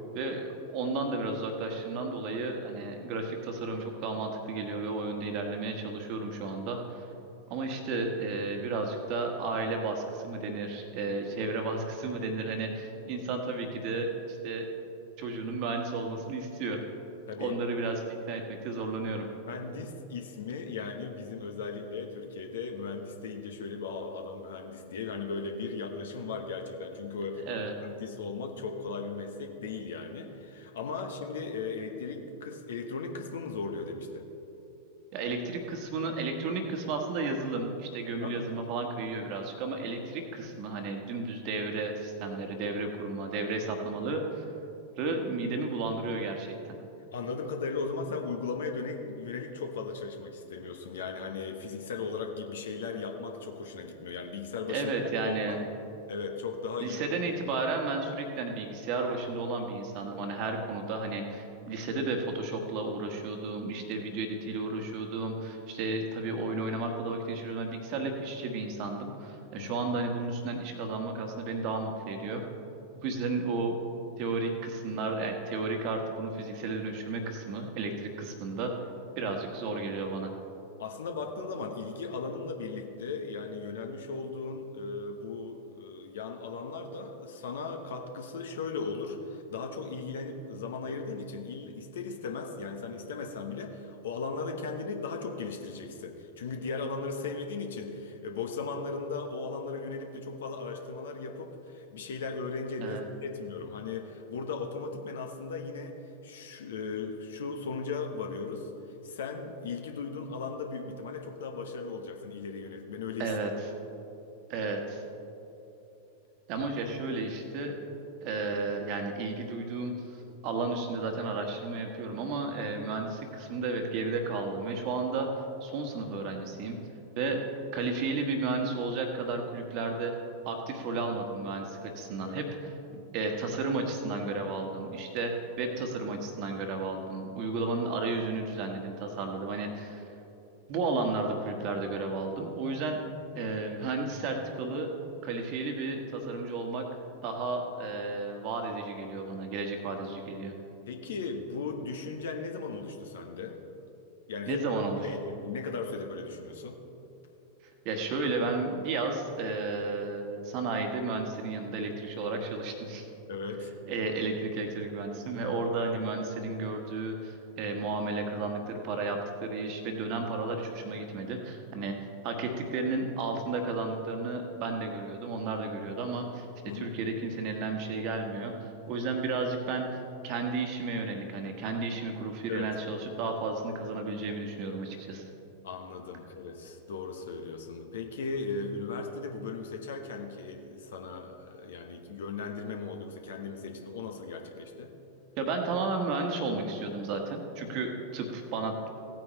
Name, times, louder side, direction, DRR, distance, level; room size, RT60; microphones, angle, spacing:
voice 1, 0.1-7.0 7.5-14.7 15.2-16.8 17.4-18.0 18.3-19.3 27.4-27.7 35.1-44.4 45.0-46.5 54.7-55.6 56.8-72.4 73.0-73.8 74.2-78.7 79.2-80.3 102.8-103.0 113.2-113.5 114.5-115.0 116.5-117.7 118.2-120.2 120.4-126.8 127.2-127.4 127.7-130.1 130.4-132.4 133.1-140.0 140.7-143.0 143.3-144.9 145.2-146.8 147.2-150.5 154.5-155.0 157.8-163.1 163.9-172.0 172.2-185.3 195.4-198.9, right 3 dB, 40° right, 4 dB, 1.3 m, -33 dB
voice 2, 17.3-17.6 19.5-27.4 27.8-34.3 38.2-38.4 47.1-54.9 55.2-55.6 56.1-57.0 69.5-69.7 80.8-105.9 106.2-108.7 109.0-113.3 116.6-116.7 132.2-132.4 150.9-153.6 154.3-154.6 155.0-156.8 163.3-163.7 176.6-176.9 182.5-182.7 185.6-194.9, left 4 dB, 60° left, 5 dB, 1.0 m, -37 dB
16.5 x 9.1 x 3.1 m, 3.0 s
figure-of-eight pair, 90°, 0 cm